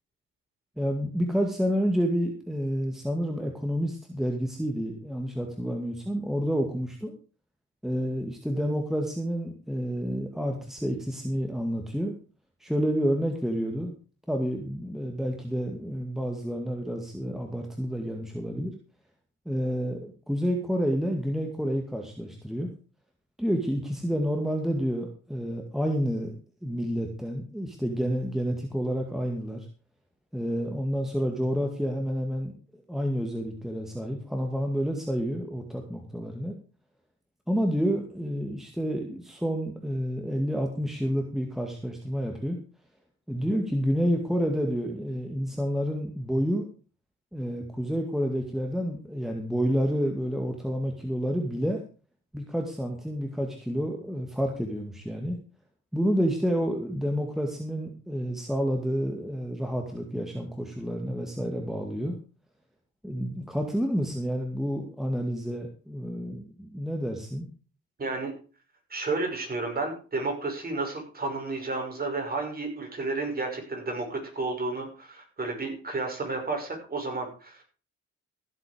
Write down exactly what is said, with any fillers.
Ya birkaç sene önce bir e, sanırım Ekonomist dergisiydi yanlış hatırlamıyorsam. Orada okumuştum. E, işte demokrasinin e, artısı eksisini anlatıyor. Şöyle bir örnek veriyordu. Tabii e, belki de e, bazılarına biraz e, abartılı da gelmiş olabilir. E, Kuzey Kore ile Güney Kore'yi karşılaştırıyor. Diyor ki ikisi de normalde diyor e, aynı milletten, işte gene- genetik olarak aynılar. Ee, ondan sonra coğrafya hemen hemen aynı özelliklere sahip falan falan böyle sayıyor ortak noktalarını. Ama diyor e, işte son e, elli altmış yıllık bir karşılaştırma yapıyor. E, Diyor ki Güney Kore'de diyor e, insanların boyu e, Kuzey Kore'dekilerden yani boyları böyle ortalama kiloları bile birkaç santim birkaç kilo e, fark ediyormuş yani. Bunu da işte o demokrasinin e, sağladığı e, rahatlık, yaşam koşullarına vesaire bağlıyor. E, Katılır mısın yani bu analize e, ne dersin? Yani şöyle düşünüyorum, ben demokrasiyi nasıl tanımlayacağımıza ve hangi ülkelerin gerçekten demokratik olduğunu böyle bir kıyaslama yaparsak, o zaman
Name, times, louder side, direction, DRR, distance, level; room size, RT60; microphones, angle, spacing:
voice 1, 0.8-7.2 7.8-12.1 12.6-13.9 14.3-18.7 19.5-22.7 23.4-26.3 26.6-29.7 30.3-32.5 32.9-36.5 37.5-42.6 43.3-46.7 47.3-51.8 52.3-55.4 55.9-62.2 63.0-67.5, equal, ahead, 2 dB, 2.2 m, -29 dB
voice 2, 68.0-68.3 68.9-77.6, right 3 dB, 30° right, 2 dB, 5.9 m, -32 dB
15.0 x 7.9 x 5.2 m, 0.37 s
cardioid pair, 90°, 30 cm